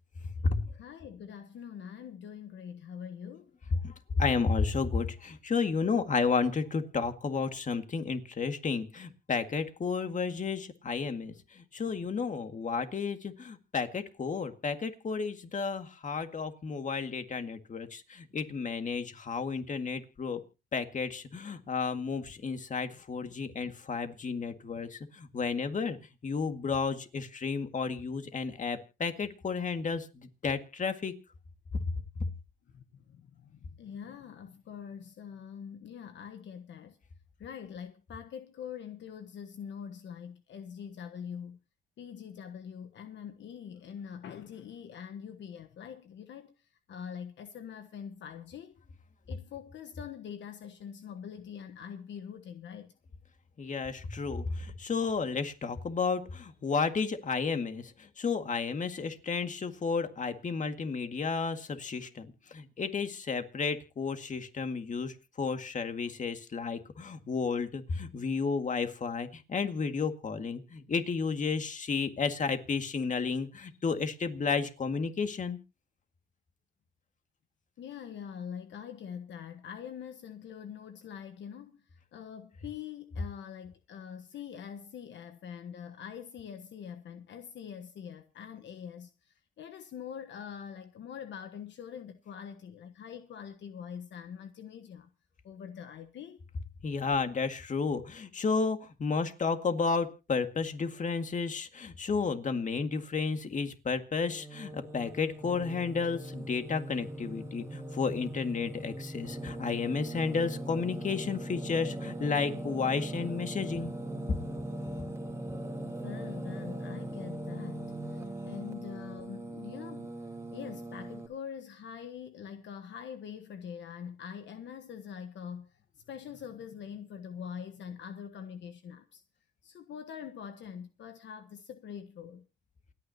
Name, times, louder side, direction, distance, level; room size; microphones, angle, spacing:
voice 1, 0.7-3.5 23.5-23.7 31.9-32.0 32.7-37.0 37.4-41.6 42.0-48.8 49.3-52.9 77.8-81.8 82.1-95.1 95.4-96.4 115.8-120.1 120.5-125.8 126.1-129.2 129.6-132.4, left 8 dB, 65° left, 1.2 m, -44 dB
voice 2, 3.8-20.4 20.7-26.0 26.2-31.1 53.6-75.6 96.8-113.9, left 5 dB, 40° left, 2.0 m, -32 dB
Singing, 104.1-121.3, right 1 dB, 15° right, 2.2 m, -40 dB
28.5 x 9.5 x 2.8 m
cardioid pair, 90°, 20 cm